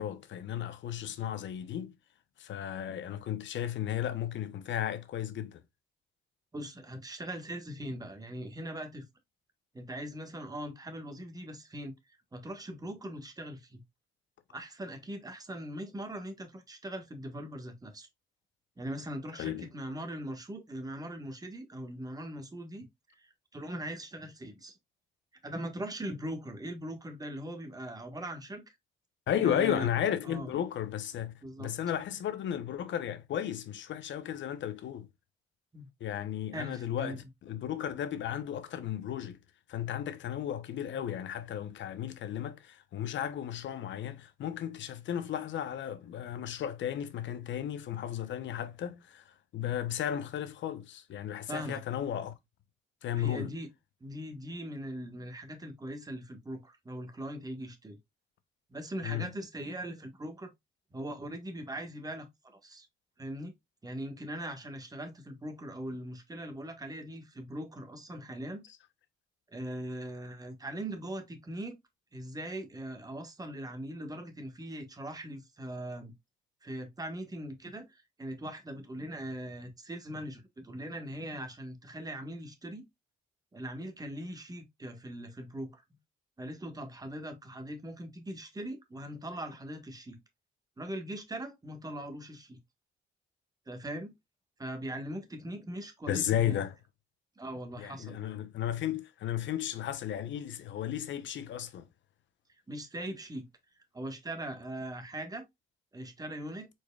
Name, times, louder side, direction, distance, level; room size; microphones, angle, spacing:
voice 1, 0.0-1.9 2.4-5.6 19.4-19.7 29.3-31.3 31.6-35.1 36.0-39.4 39.7-49.2 49.5-52.3 53.0-53.5 59.0-59.3 96.1-96.8 97.8-101.9, left 10 dB, 70° left, 0.8 m, -34 dB
voice 2, 6.5-9.0 9.7-11.9 12.3-13.8 14.5-18.1 18.8-24.8 25.4-28.7 29.4-29.9 30.2-30.5 31.4-31.7 35.7-35.9 36.5-37.2 51.5-51.8 53.1-53.7 54.0-58.0 58.7-60.5 60.9-62.9 63.2-63.5 63.8-68.6 69.5-71.8 72.1-76.1 76.6-82.9 83.5-85.8 86.4-90.2 90.8-92.6 93.7-94.1 94.6-96.6 97.4-98.2 102.7-103.5 103.9-105.4 105.9-106.7, right 1 dB, 20° right, 1.4 m, -40 dB
4.7 x 4.5 x 2.3 m
cardioid pair, 90°, 20 cm